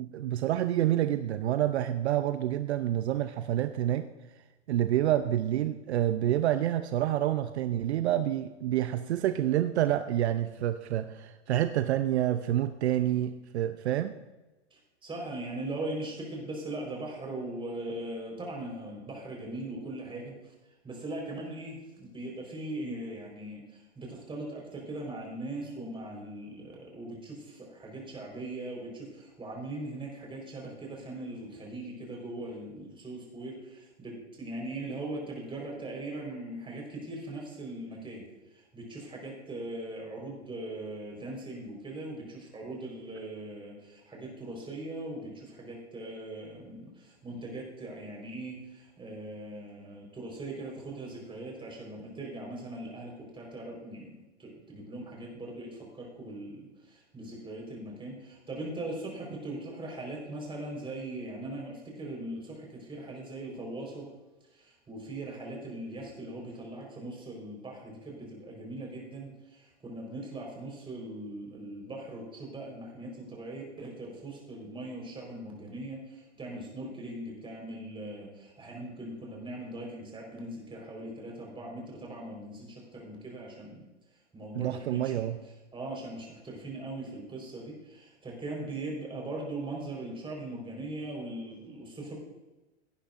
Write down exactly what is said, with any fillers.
بصراحة دي جميلة جدا، وانا بحبها برضو جدا من نظام الحفلات هناك اللي بيبقى بالليل. آه، بيبقى ليها بصراحة رونق تاني. ليه بقى؟ بي بيحسسك اللي انت لا يعني في في في حتة تانية، في مود تاني، في فاهم. صح، يعني اللي هو ايه، مش فكره بس لا ده بحر، وطبعا البحر جميل وكل حاجه، بس لا كمان ايه، بيبقى فيه يعني بتختلط اكتر كده مع الناس ومع ال... وبتشوف حاجات شعبيه، وبتشوف وعاملين هناك حاجات شبه كده خان الخليلي كده جوه السو سكوير. بت يعني ايه اللي هو انت بتجرب تقريبا حاجات كتير في نفس المكان. بتشوف حاجات آه، عروض آه، دانسينج وكده، وبتشوف عروض حاجات تراثية، وبتشوف حاجات آه، منتجات يعني ايه آه، تراثية كده، تاخدها ذكريات عشان لما ترجع مثلا لأهلك وبتاع تعرف يعني ت- تجيب لهم حاجات برضو ايه تفكركم بال بذكريات المكان. طب انت الصبح كنت بتروح رحلات مثلا زي، يعني انا افتكر الصبح كانت في رحلات زي الغواصة، وفي رحلات اليخت اللي هو بيطلعك في نص البحر، دي كانت بتبقى جميلة جدا. كنا بنطلع في نص ال- البحر، وتشوف بقى المحميات الطبيعية اللي بتبقى في وسط المية والشعب المرجانية. بتعمل سنوركلينج، بتعمل آه، احيانا ممكن كنا بنعمل دايفنج، ساعات بننزل كده حوالي ثلاثة اربعة متر، طبعا ما بننزلش اكتر من كده عشان ما برضه ضغط احنا المية، مش اه. اه عشان مش محترفين قوي في القصة دي. فكان بيبقى برضه منظر الشعب المرجانية وال- والسفن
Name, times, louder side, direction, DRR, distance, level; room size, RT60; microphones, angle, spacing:
voice 1, 0.0-4.1 4.7-14.1 84.6-85.4, right 12 dB, 65° right, 10 dB, 0.7 m, -28 dB
voice 2, 14.7-20.5 20.8-38.2 38.5-64.1 64.5-83.8 84.3-85.2 85.7-92.1, right 2 dB, 15° right, -1 dB, 4.6 m, -40 dB
17.0 x 10.0 x 2.6 m, 1.1 s
hypercardioid pair, 115°, 36 cm